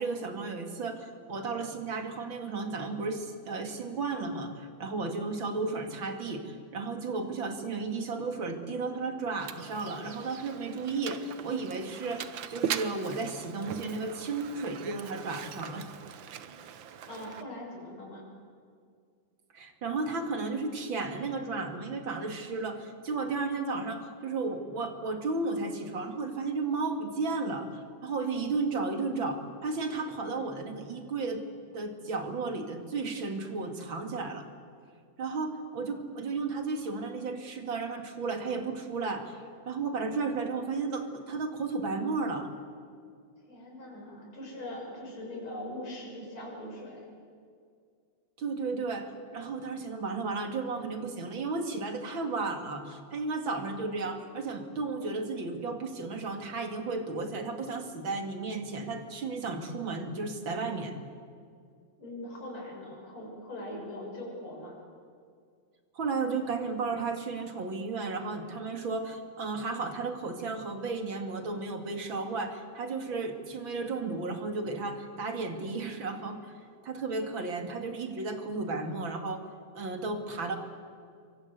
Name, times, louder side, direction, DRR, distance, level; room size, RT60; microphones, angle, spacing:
voice 1, 0.0-15.9 19.5-31.4 31.7-34.5 35.2-42.5 48.4-61.0 65.9-76.4 76.8-79.4 79.7-80.6, right 3 dB, 40° right, 6 dB, 2.7 m, -34 dB
Mechanisms, 9.4-17.4, right 8 dB, 70° right, 1.1 m, -40 dB
voice 2, 17.0-18.3 43.4-47.1 62.0-64.8, left 1 dB, 40° left, -2 dB, 7.4 m, -41 dB
28.0 x 24.0 x 8.2 m, 2.2 s
omnidirectional pair, 3.5 m